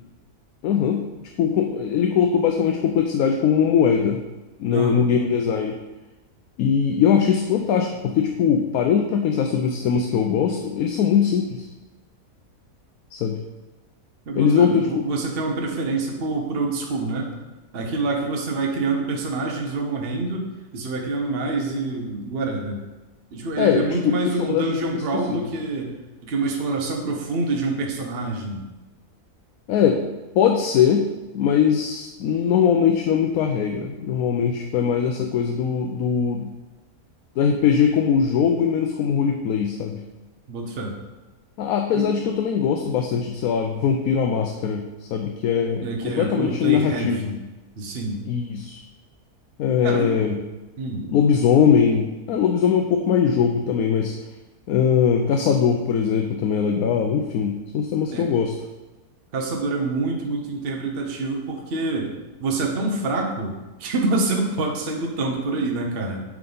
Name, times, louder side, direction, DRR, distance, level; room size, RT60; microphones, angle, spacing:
voice 1, 0.6-1.0 1.4-4.2 4.6-5.8 6.6-11.7 13.1-13.4 14.3-15.0 23.6-24.1 24.4-25.2 29.7-30.0 30.3-31.1 31.3-36.5 37.4-40.0 41.6-47.2 48.3-48.8 49.6-50.4 51.0-54.1 54.7-58.5, left 7 dB, 75° left, 3 dB, 1.0 m, -21 dB
voice 2, 4.7-5.0 14.3-17.3 17.7-20.5 20.7-22.8 23.3-25.9 26.2-28.6 40.5-41.0 41.9-42.1 45.8-47.4 47.8-48.2 49.8-50.1 50.8-51.0 58.1-58.3 59.3-62.1 62.4-66.2, right 3 dB, 45° right, 1 dB, 0.9 m, -26 dB
9.1 x 3.7 x 3.8 m, 1.1 s
omnidirectional pair, 1.6 m